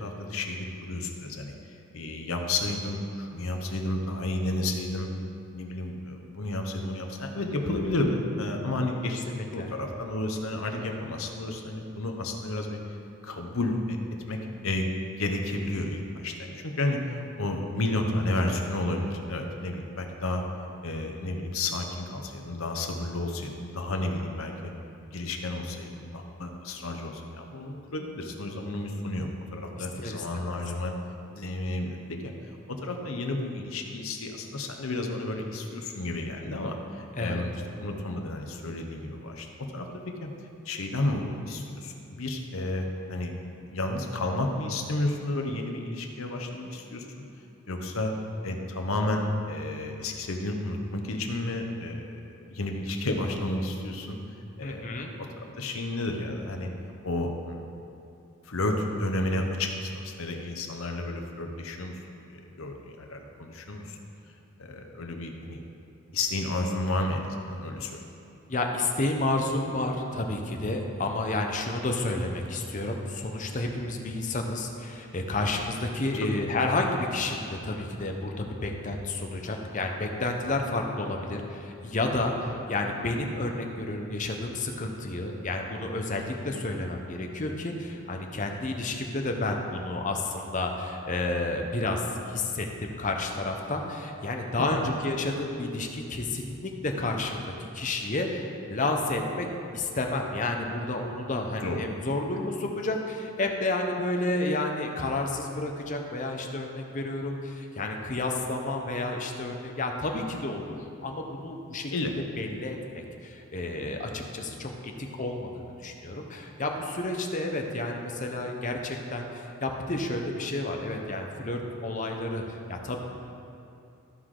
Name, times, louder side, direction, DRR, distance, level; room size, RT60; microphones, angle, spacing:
voice 1, 0.0-5.1 5.5-13.0 13.2-14.0 14.3-20.4 20.8-24.7 25.1-30.9 31.3-32.3 32.7-39.5 39.7-40.3 40.6-47.2 47.7-48.1 48.4-52.2 52.5-54.2 54.6-56.7 57.0-57.7 58.4-62.0 62.3-64.0 64.6-65.6 66.1-68.0 76.2-76.4 94.6-94.9 101.5-101.8 111.9-112.1, left 2 dB, 80° left, 3 dB, 0.9 m, -32 dB
voice 2, 9.3-9.7 29.8-30.6 37.1-37.4 54.6-55.1 68.5-99.5 99.7-110.8 111.0-111.9 112.4-114.7 115.0-123.0, left 2 dB, 35° left, 2 dB, 0.7 m, -31 dB
13.5 x 4.9 x 3.8 m, 2.6 s
head